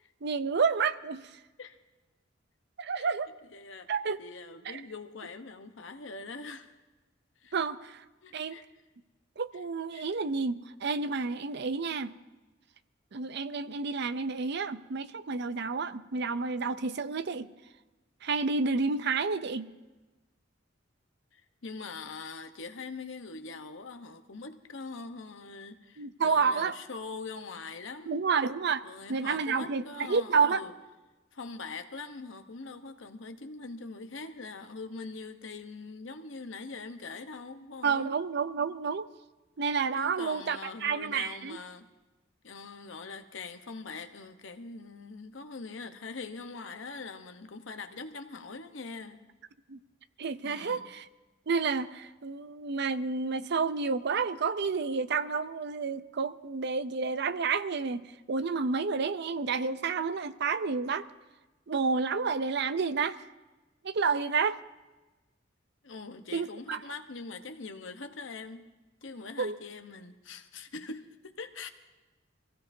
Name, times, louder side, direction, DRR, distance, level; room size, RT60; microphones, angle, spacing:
voice 1, 0.2-1.2 2.8-3.3 3.9-4.2 4.6-4.8 7.5-8.0 8.3-8.6 9.4-12.1 13.1-17.5 18.2-19.7 26.0-26.8 28.1-28.8 29.1-30.6 37.8-39.1 39.6-41.6 49.7-49.8 50.2-51.0 51.5-58.0 58.3-61.1 61.7-63.2 63.8-64.6 66.3-66.8 69.4-69.6, right 5 dB, 60° right, 13 dB, 0.6 m, -30 dB
voice 2, 3.5-3.9 4.2-6.7 7.4-7.5 8.2-8.6 9.9-10.0 21.3-28.3 28.8-30.7 31.3-38.1 39.6-39.7 40.0-41.9 42.4-49.2 50.4-50.9 65.8-68.6 69.0-71.7, left 4 dB, 75° left, 7 dB, 1.0 m, -43 dB
24.0 x 16.0 x 2.7 m, 1.1 s
head